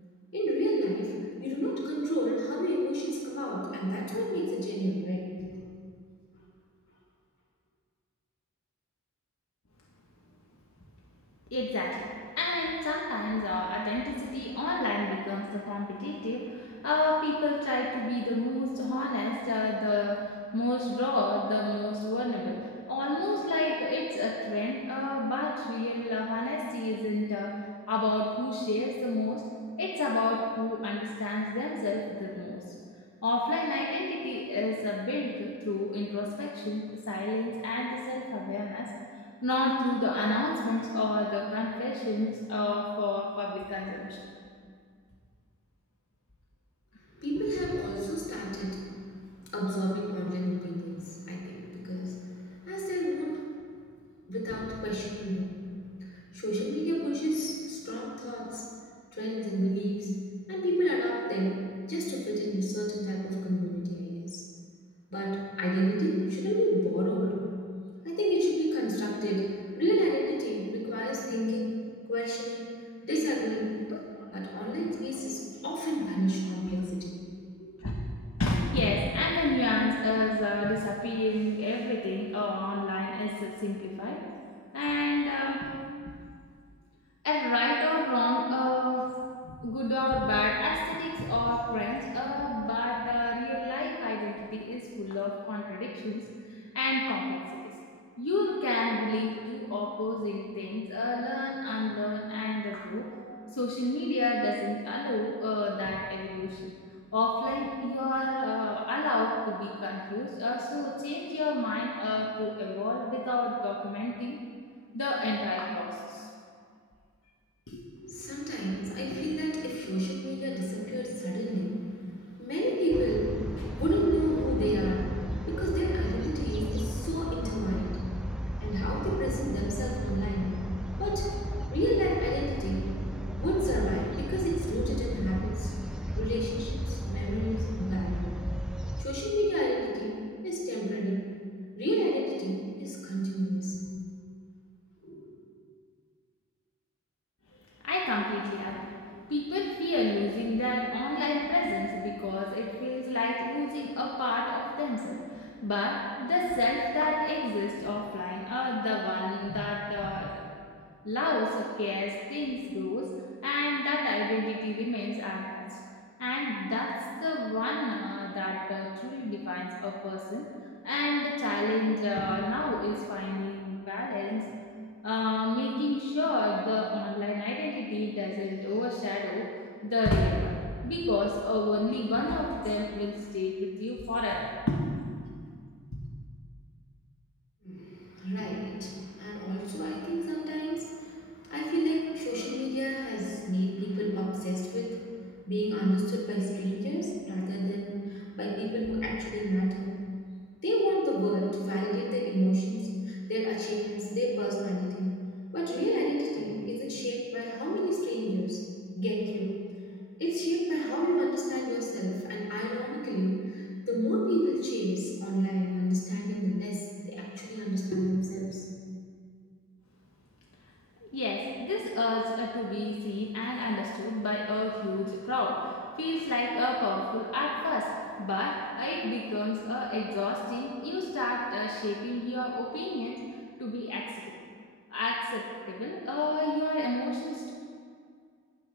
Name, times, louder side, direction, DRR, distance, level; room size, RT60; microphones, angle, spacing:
voice 1, 0.3-1.1 1.4-5.6 47.2-48.8 49.5-52.2 52.7-53.4 54.3-58.6 59.1-60.1 60.5-64.4 65.1-67.4 68.0-69.5 69.7-71.7 72.1-72.6 73.0-73.7 74.3-77.3 77.6-77.7 117.9-121.8 122.4-125.1 125.5-128.0 128.6-130.6 131.0-131.3 131.7-132.9 133.4-135.7 136.1-138.4 139.0-140.2 140.4-141.3 141.8-143.8 145.0-145.3 187.6-195.0 195.5-199.9 200.6-205.2 205.5-208.6 209.0-209.6 210.2-218.7, equal, 55° left, -3 dB, 4.1 m, -30 dB
voice 2, 11.5-12.1 12.4-29.4 29.8-32.6 33.2-38.9 39.4-44.2 73.1-73.2 73.9-74.0 75.1-75.2 77.8-77.9 78.4-84.2 84.7-85.7 87.2-89.1 89.4-96.2 96.5-97.7 98.2-106.7 107.1-114.4 114.9-116.3 117.7-117.8 147.8-148.9 149.3-160.4 161.0-163.1 163.4-165.7 166.2-170.4 170.8-174.5 175.0-179.5 179.8-180.6 180.8-184.8 221.0-233.2 233.6-234.3 234.9-237.5, left 2 dB, 85° left, -2 dB, 1.4 m, -30 dB
sound 1, 122.9-139.0, equal, 5° right, 0.5 m, -34 dB
20.0 x 12.5 x 3.5 m, 2.1 s
head